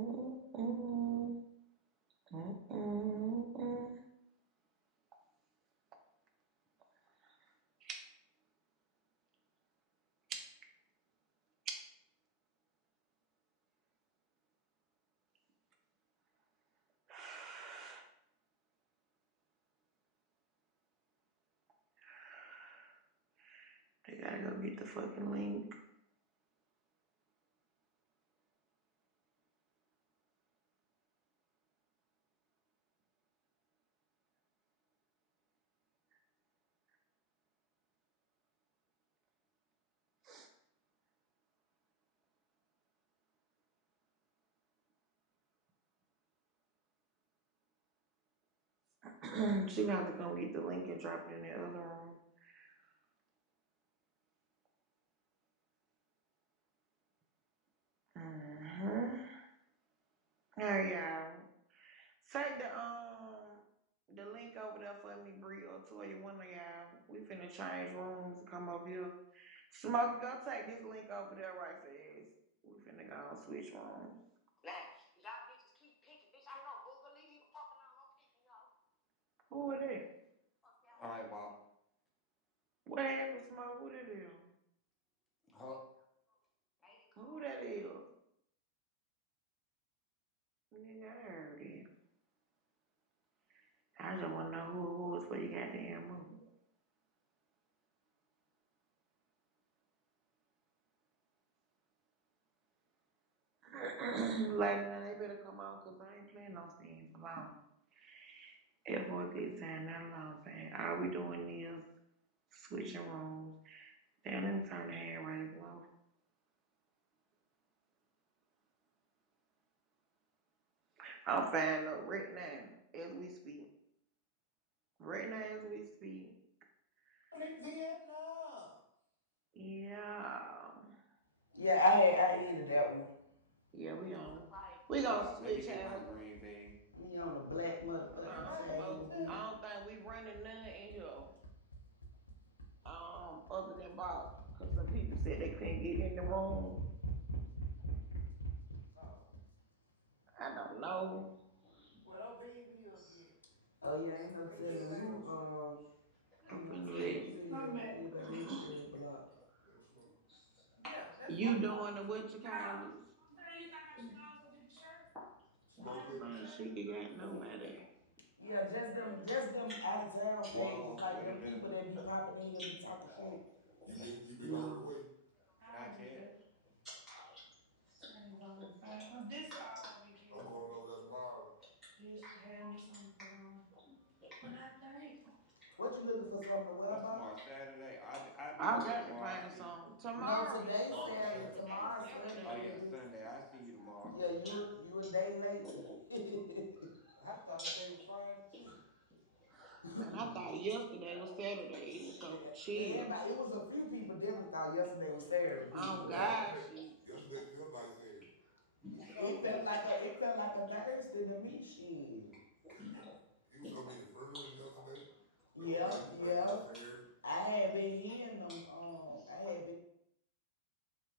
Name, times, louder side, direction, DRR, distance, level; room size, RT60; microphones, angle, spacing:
voice 1, 0.0-1.4 2.3-4.0 7.8-8.0 10.3-10.4 11.7-11.8 17.1-18.0 22.0-22.9 23.4-23.8 24.0-25.6 40.2-40.5 49.0-52.7 58.1-59.5 60.6-61.4 61.7-63.6 64.1-72.3 72.6-74.1 79.5-80.1 82.9-84.5 87.2-88.0 90.7-91.8 94.0-96.5 103.6-107.6 108.0-108.5 108.8-111.8 112.5-113.9 114.2-115.9 121.0-123.7 125.0-126.3 129.6-131.0 133.7-134.5 134.9-136.0 138.1-139.0 139.3-141.3 142.8-144.3 144.5-146.8 150.3-151.3 156.5-157.2 158.2-158.7 161.3-162.9 165.9-167.7 174.4-174.8 188.6-191.4 191.7-192.6 199.5-203.1 205.7-206.9, right 4 dB, 35° right, 3 dB, 0.5 m, -41 dB
voice 2, 74.6-78.7 80.6-81.5 85.5-85.8 86.8-87.6 134.0-136.7 170.5-171.6 175.7-176.2 186.9-189.7 192.4-194.1, equal, 15° left, -1 dB, 0.7 m, -49 dB
voice 3, 127.3-128.8 138.3-139.4 149.0-149.1 152.0-153.3 154.4-155.5 159.7-160.1 160.8-161.8 165.7-166.3 173.8-175.1 180.3-181.5 190.9-191.5 197.2-198.7 206.0-206.6 207.0-208.3 208.9-209.8 212.7-213.0 213.5-215.0 215.6-217.0, left 1 dB, 85° right, -5 dB, 0.9 m, -48 dB
voice 4, 131.5-133.1 136.9-139.4 144.8-144.9 147.0-147.1 153.8-155.8 156.5-159.2 168.4-172.6 173.2-173.4 185.8-187.3 190.2-192.9 194.1-195.6 196.1-196.7 199.8-200.3 202.3-202.5 202.8-206.5 209.2-212.3 215.5-216.6 217.2-219.7, left 2 dB, 80° left, 2 dB, 0.5 m, -38 dB
voice 5, 151.6-152.1 153.0-153.2 154.2-154.3 154.8-155.0 156.5-157.1 158.7-158.8 160.3-160.9 164.0-164.2 165.1-165.2 165.7-166.5 166.9-167.9 169.7-169.8 170.4-170.7 171.9-172.1 172.6-172.7 173.0-174.1 176.8-177.5 177.8-178.1 178.4-179.1 179.5-179.6 182.2-182.7 183.5-184.6 185.6-185.8 186.4-186.6 187.3-187.4 189.8-189.9 192.0-192.3 193.8-194.1 194.4-194.7 195.6-196.0 197.0-197.3 197.6-197.9 198.6-199.9 201.0-201.4 201.7-202.3 204.3-204.8 205.8-206.0 207.1-207.2 208.8-209.5 209.8-210.0 210.4-210.5 210.9-211.0 211.4-211.6 212.3-213.2 213.6-213.8 214.7-215.0 217.3-217.4 218.5-218.6 219.1-219.4, left 1 dB, 5° right, -10 dB, 0.8 m, -53 dB
voice 6, 157.1-158.0 162.4-162.9 163.2-165.1 165.9-166.2 166.4-166.6 168.4-169.2 175.6-176.3 178.1-180.7 182.0-183.6 184.4-185.1, right 2 dB, 50° right, -4 dB, 1.0 m, -50 dB
2.7 x 2.2 x 2.8 m, 0.74 s
figure-of-eight pair, 90°, 0 cm